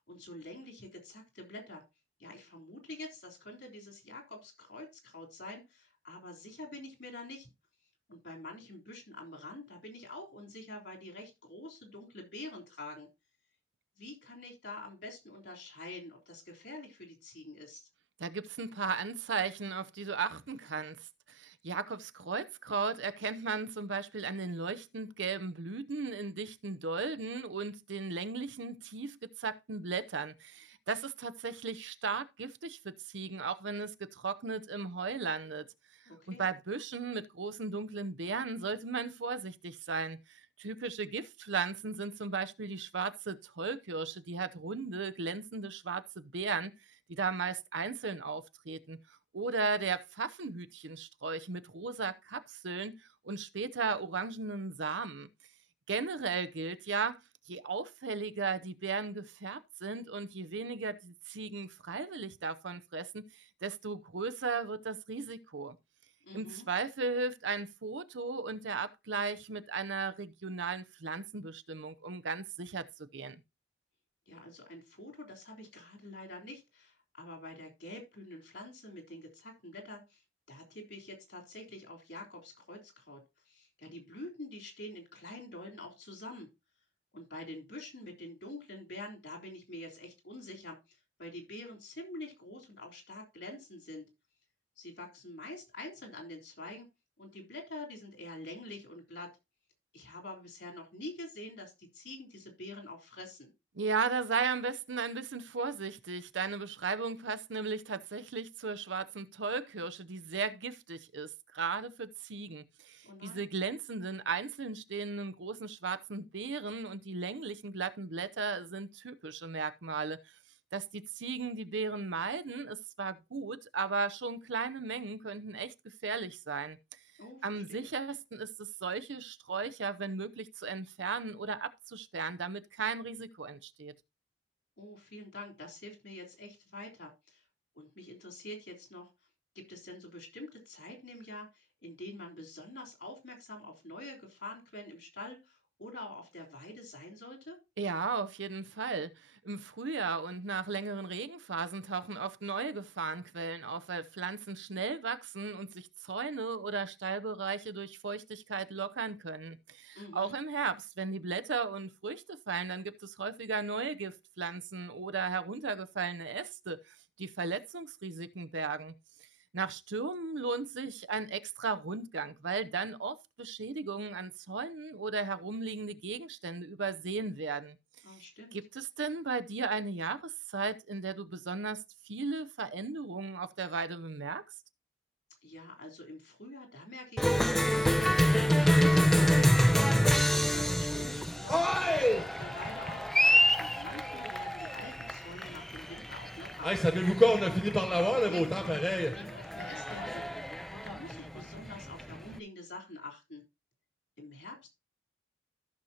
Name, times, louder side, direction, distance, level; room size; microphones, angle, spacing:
voice 1, 0.0-1.8 2.2-7.5 8.1-13.1 14.0-17.9 36.1-36.4 66.2-66.7 74.3-80.2 80.5-86.5 87.1-94.1 94.8-96.9 97.2-99.3 99.9-103.5 113.0-113.5 127.2-127.9 134.8-137.4 137.7-139.1 139.5-147.6 159.9-160.3 178.0-178.6 185.4-196.7 197.5-200.3 200.7-203.4 204.2-204.7, left 2 dB, 70° left, 3.5 m, -46 dB
voice 2, 18.2-21.0 21.3-35.7 36.3-46.7 47.1-49.0 49.3-52.9 53.2-55.3 55.9-57.2 57.5-63.2 63.6-65.8 66.3-73.4 103.7-120.2 120.7-125.7 126.0-126.8 127.4-133.9 147.8-169.0 169.5-177.8 178.5-184.4, right 4 dB, 90° right, 0.7 m, -36 dB
Cheering, 187.2-202.3, equal, ahead, 0.4 m, -27 dB
14.5 x 6.4 x 2.8 m
head